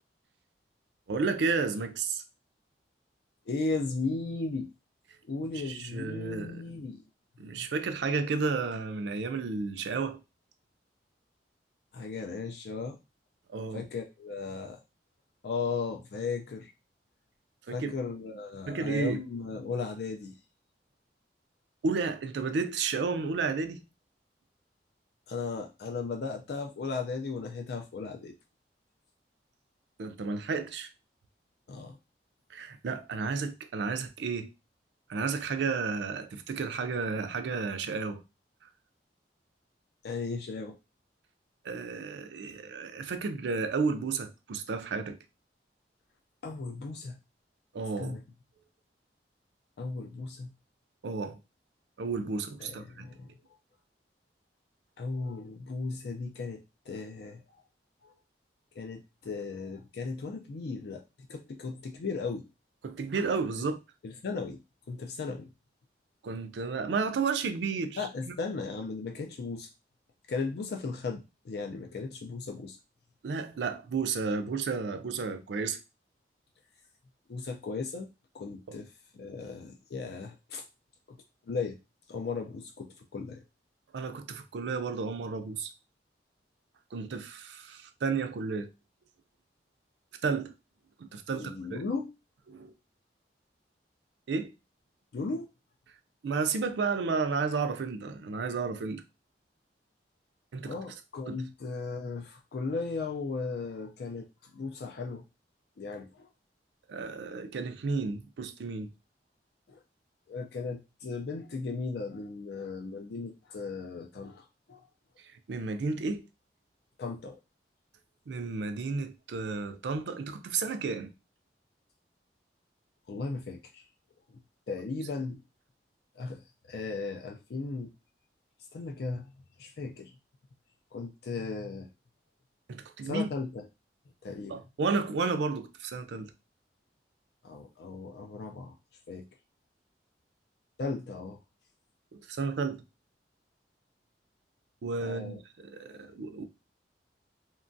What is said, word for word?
بقول لك ايه يا زماكس؟ ايه يا زميلي؟ قول يا مش زميلي. مش فاكر حاجة كده من أيام الشقاوة. حاجة القش اه اه. فاكر اه آه، فاكر فاكر. فاكر فاكر آه، ايه؟ ايام اولى اعدادي. أولى؟ أنت بديت الشقاوة من أولى إعدادي؟ انا انا بدأتها في اولى اعدادي ونهيتها في اولى اعدادي. ده أنت ما لحقتش. اه لا، أنا عايزك أنا عايزك إيه؟ أنا عايزك حاجة. تفتكر حاجة حاجة شقاوة. يعني ايه شقاوة؟ آه، فاكر أول بوسة بوستها في حياتك؟ اول بوسة؟ اه. استنى كده. اول بوسة. اه. أول بوسة بوستها في حياتك. آه، اول بوسة دي كانت آه، كانت آه، كانت وانا كبير. لا دي كنت كنت كبير قوي. كنت كبير أوي بالظبط. في ثانوي، كنت في ثانوي. كنت ما, ما يعتبرش كبير. لا استنى يا عم، دي ما كانتش بوسة. كانت بوسة في الخد، يعني ما كانتش بوسة بوسة. لا لا، بوسة بوسة بوسة كويسة. بوسة كويسة. كنت في آه، يا كنت في الكلية. أول مرة بوس كنت في الكلية. انا كنت في الكليه برضه اول مره ابوس. كنت في تانية كليه. في تالتة. كنت في تالتة كليه. لولو. ايه؟ لولو. ما سيبك بقى، انا ما انا عايز اعرف انت انا عايز اعرف انت انت كنت اه كنت كنت آه، في الكلية وكانت بوسة حلوة يعني. آه كانت مين بوست مين؟ آه، كانت بنت جميلة من آه، مدينة آه، طنطا. من مدينه ايه؟ طنطا. من مدينه آه طنطا. انت كنت في سنه كام؟ والله ما فاكر. تقريبا آه، آه، ألفين. استنى كده، مش فاكر. كنت آه، انت كنت سنة كبير. تالتة تقريبا. آه، وانا وانا برضه كنت في سنه تالتة. أو أو أو رابعة، مش فاكر. تالتة اه. كنت في سنه تالتة و... آه، آه،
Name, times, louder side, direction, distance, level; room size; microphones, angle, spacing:
voice 1, 1.1-2.2 5.5-6.8 7.4-10.2 13.5-13.9 17.7-17.9 18.7-19.2 21.8-23.8 30.0-30.9 32.5-34.5 35.1-38.2 41.6-45.2 47.7-48.2 51.0-51.4 52.0-53.1 62.8-63.8 66.2-68.0 68.3-68.4 73.2-75.8 78.7-78.8 83.9-85.7 86.9-88.7 90.2-90.5 91.0-91.8 92.5-92.7 94.3-94.5 96.2-99.0 100.5-100.7 101.3-101.4 106.9-108.9 115.5-116.2 118.3-121.1 132.7-133.3 134.5-136.3 142.1-142.8 144.8-146.4, right 4 dB, 75° right, 0.4 m, -32 dB
voice 2, 3.5-4.7 5.3-7.0 7.5-7.7 11.9-13.0 13.7-14.8 15.4-16.7 17.7-20.4 25.3-28.3 31.7-32.0 40.0-40.8 46.4-47.2 48.0-48.2 49.8-50.5 52.6-53.3 55.0-56.6 56.9-57.4 58.0-58.1 58.8-61.0 61.3-62.4 64.0-64.6 64.9-65.5 68.0-69.7 70.3-72.8 77.3-78.1 78.3-78.9 79.1-80.6 81.1-81.2 81.5-81.8 82.1-83.4 91.4-92.1 95.1-95.5 100.6-105.2 105.8-106.3 109.7-109.8 110.3-114.8 117.0-117.4 123.1-123.8 124.7-125.4 126.2-126.4 126.7-127.9 128.7-129.3 129.6-130.1 130.9-131.9 133.0-133.6 134.2-134.6 137.4-138.7 139.1-139.2 140.8-141.4 145.0-145.4 145.9-146.1, left 4 dB, 65° left, 0.4 m, -36 dB
2.8 x 2.2 x 2.6 m
head